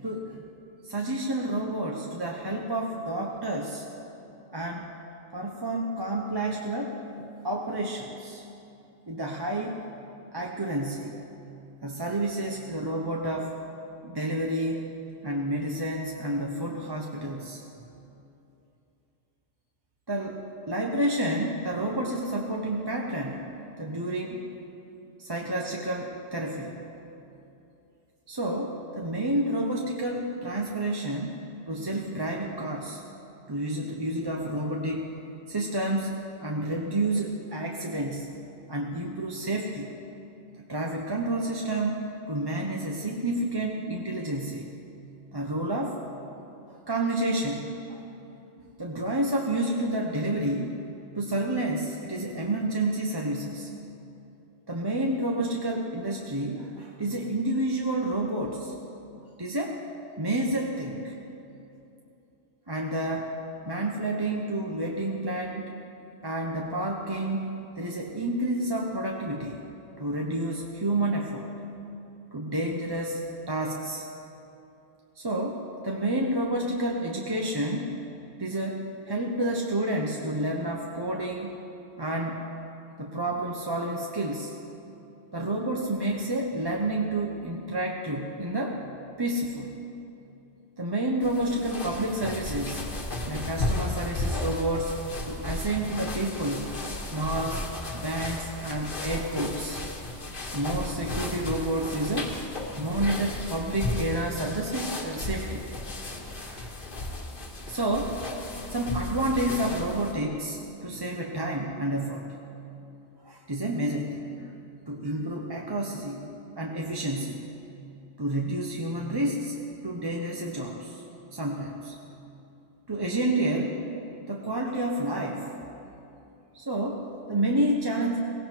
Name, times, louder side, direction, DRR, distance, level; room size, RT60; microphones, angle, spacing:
voice 1, 0.0-0.4 0.8-3.9 4.5-4.9 5.3-8.4 9.1-9.8 10.3-11.2 11.8-13.5 14.0-14.9 15.2-17.6 20.1-23.5 23.8-24.4 25.2-26.8 28.3-31.3 31.7-33.0 33.5-35.1 35.5-38.3 38.7-39.9 40.7-44.7 45.3-46.0 46.7-48.0 48.6-50.8 51.1-53.7 54.7-58.7 59.4-59.8 60.2-61.1 62.7-63.4 63.6-65.7 66.2-69.6 70.0-71.5 72.3-74.0 75.2-78.0 78.4-81.6 82.0-82.5 83.0-84.5 85.3-88.8 89.2-89.8 90.8-92.9 93.3-95.0 95.3-96.7 97.1-97.7 97.9-99.8 100.5-102.4 102.8-105.7 106.3-106.8 107.7-108.2 108.7-112.3 113.2-114.3 114.9-116.3 116.5-117.5 118.2-119.6 119.8-121.0 121.3-122.0 122.9-123.8 124.3-125.5 126.5-128.2, right 1 dB, 20° right, 0 dB, 0.8 m, -30 dB
sound 1, 91.2-110.2, left 2 dB, 45° left, 1.7 m, -34 dB
17.5 x 17.0 x 4.5 m, 2.8 s
omnidirectional pair, 1.3 m